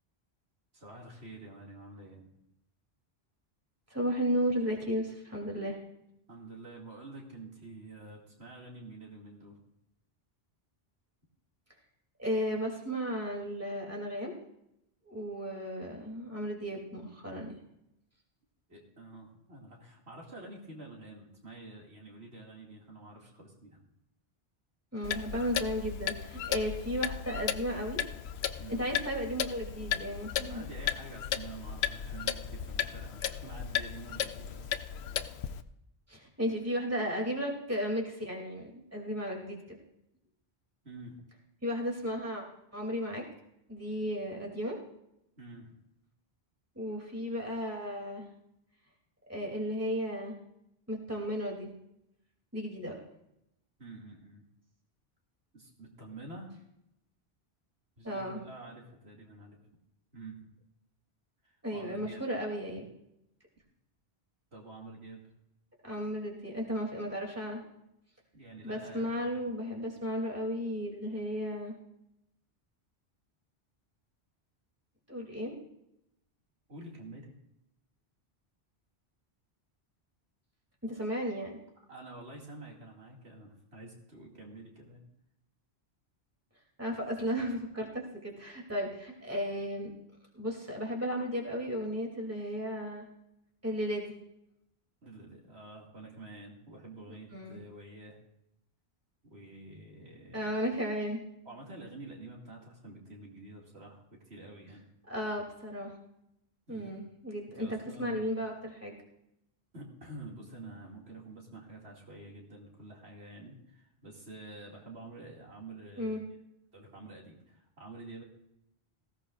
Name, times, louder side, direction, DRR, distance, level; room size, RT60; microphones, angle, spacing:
voice 1, 0.7-2.3 6.3-9.6 18.7-23.9 28.6-28.8 30.5-34.7 40.8-41.2 45.4-45.8 53.8-54.4 55.5-56.5 58.0-59.6 60.1-60.5 61.4-62.2 64.5-65.2 68.3-69.4 76.7-77.4 81.9-85.0 95.0-98.2 99.2-100.5 101.5-104.8 106.7-107.0 107.5-108.3 109.7-116.2 116.7-118.2, right 2 dB, 80° right, -2 dB, 2.6 m, -48 dB
voice 2, 3.9-5.8 12.2-14.3 15.1-17.5 24.9-28.0 28.7-30.6 36.1-39.8 41.6-42.4 42.7-43.2 43.7-44.8 46.7-48.2 49.3-50.3 50.9-51.7 52.5-53.0 58.0-58.4 61.6-62.8 65.8-67.6 68.6-71.7 75.1-75.5 80.8-81.6 86.8-89.9 90.3-93.1 93.6-94.1 97.1-97.6 100.3-101.2 105.1-105.9 106.7-108.9 116.0-116.2, equal, 15° right, -1 dB, 2.7 m, -34 dB
Clock, 25.0-35.6, left 9 dB, 80° left, 0.9 m, -35 dB
19.0 x 15.5 x 2.5 m, 0.81 s
omnidirectional pair, 1.1 m